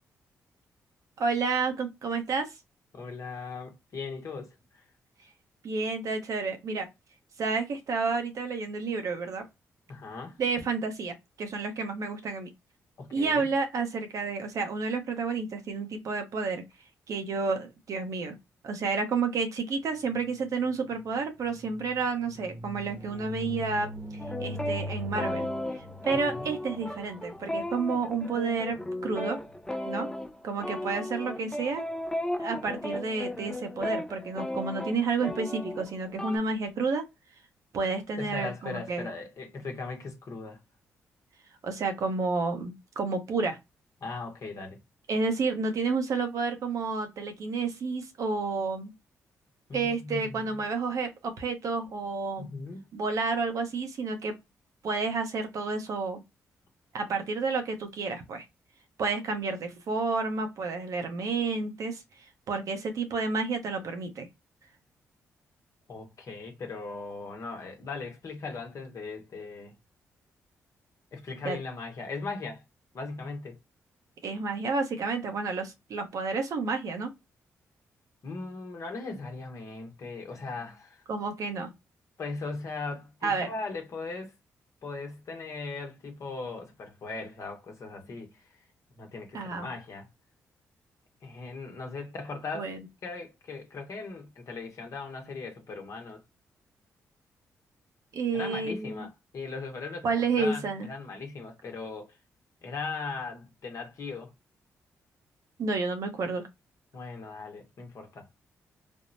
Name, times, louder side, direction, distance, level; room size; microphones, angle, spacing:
voice 1, 1.2-2.5 5.6-6.9 7.4-9.4 10.4-12.5 13.1-16.6 17.1-18.4 18.6-23.9 24.4-25.5 26.0-29.4 29.8-30.1 30.4-31.8 32.4-37.0 37.7-39.1 41.6-43.6 45.1-48.9 49.7-52.5 52.9-54.3 54.8-56.2 56.9-58.4 59.0-62.0 62.5-64.3 71.4-71.6 74.2-77.1 81.1-81.7 83.2-83.5 89.3-89.7 92.5-92.8 98.1-99.1 100.0-100.9 105.6-106.5, right 4 dB, 65° right, 0.7 m, -30 dB
voice 2, 2.9-4.8 9.9-10.4 13.0-13.5 26.1-26.5 38.2-40.6 44.0-44.8 49.7-50.6 52.4-52.8 65.9-69.7 71.1-72.6 72.9-73.6 78.2-81.0 82.2-84.3 84.8-88.4 89.0-90.1 91.2-92.7 93.0-96.2 98.3-102.2 102.6-104.3 106.9-108.4, left 3 dB, 60° left, 0.9 m, -39 dB
sound 1, 20.0-29.9, left 1 dB, 20° right, 0.9 m, -42 dB
sound 2, 24.2-36.4, left 1 dB, 10° left, 0.4 m, -35 dB
3.5 x 2.0 x 2.6 m
supercardioid pair, 60°, 6 cm